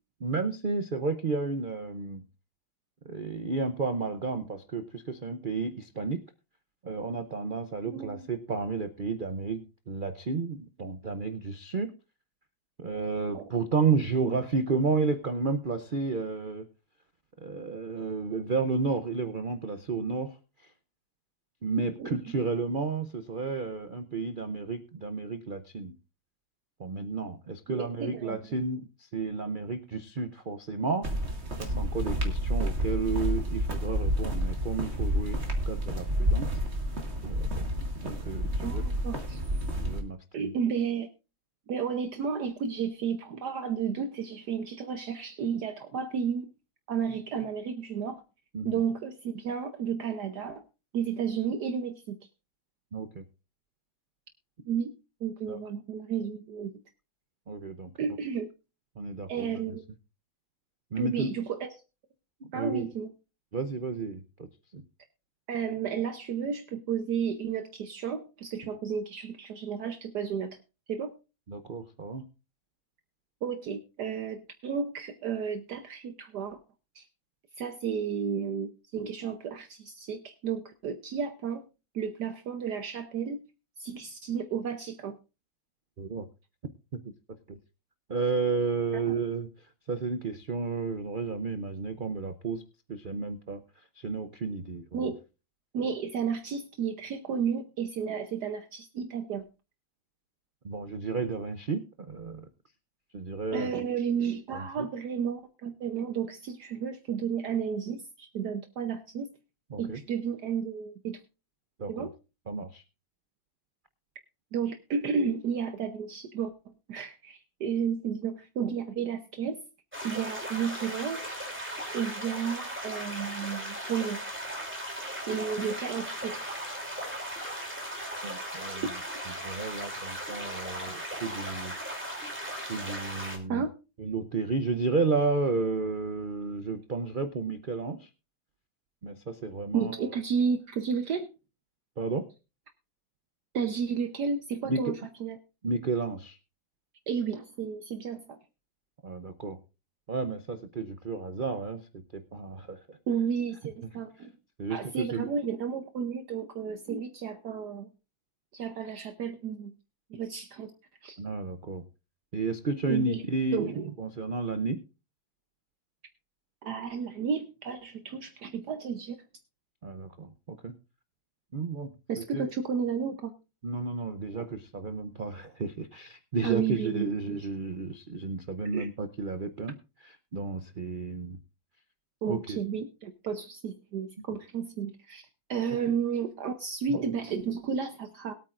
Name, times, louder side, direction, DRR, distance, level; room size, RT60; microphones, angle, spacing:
voice 1, 0.2-2.2 3.0-6.2 6.8-11.9 12.8-16.7 17.4-20.7 21.6-26.0 26.8-31.1 31.6-36.6 37.2-37.7 37.9-38.8 39.8-40.5 48.5-48.8 52.9-53.3 55.5-55.6 57.5-57.9 59.0-59.6 60.9-61.3 62.5-62.9 63.5-64.8 71.5-72.3 86.0-86.3 86.9-87.1 87.5-87.6 88.1-92.6 92.9-95.1 100.6-102.5 103.1-103.7 104.5-104.9 109.7-110.0 111.8-112.1 112.5-112.8 128.2-128.8 129.4-131.7 132.7-133.6 134.0-138.1 139.0-139.9 142.0-142.3 144.7-145.0 145.6-146.4 149.0-149.6 150.1-153.0 154.6-155.3 161.2-161.8 162.3-164.8 169.8-170.7 171.5-171.9 172.3-172.5 173.6-179.7 180.0-181.4 182.3-182.6 185.7-185.8, right 4 dB, 80° right, 9 dB, 0.4 m, -32 dB
voice 2, 7.9-8.2 13.3-13.5 14.2-14.4 22.0-22.1 27.7-28.4 38.6-39.4 40.3-41.1 41.7-46.5 46.9-48.2 48.6-50.6 50.9-52.3 54.7-54.9 55.2-56.7 58.0-58.5 59.3-59.8 61.0-61.7 62.5-63.1 65.5-70.6 70.9-71.1 73.4-76.6 76.9-77.0 77.6-81.7 81.9-83.4 83.8-85.2 88.9-89.2 94.9-95.2 95.7-99.5 103.5-109.3 109.8-111.2 111.9-112.1 114.5-119.6 120.0-121.4 121.9-124.2 125.3-126.4 128.8-128.9 133.5-133.7 139.7-141.3 143.5-145.4 147.1-148.4 153.1-154.3 154.7-157.9 158.5-159.8 160.1-160.7 161.0-161.2 162.9-163.2 163.5-163.9 166.6-169.2 172.1-173.3 174.3-174.4 176.4-177.4 178.7-178.9 182.2-188.3, right 7 dB, 65° right, 8 dB, 1.3 m, -32 dB
sound 1, 31.0-40.0, equal, 35° right, 2.1 m, -30 dB
sound 2, 119.9-133.4, equal, 5° right, 2.8 m, -37 dB
21.5 x 8.7 x 2.5 m, 0.30 s
omnidirectional pair, 2.0 m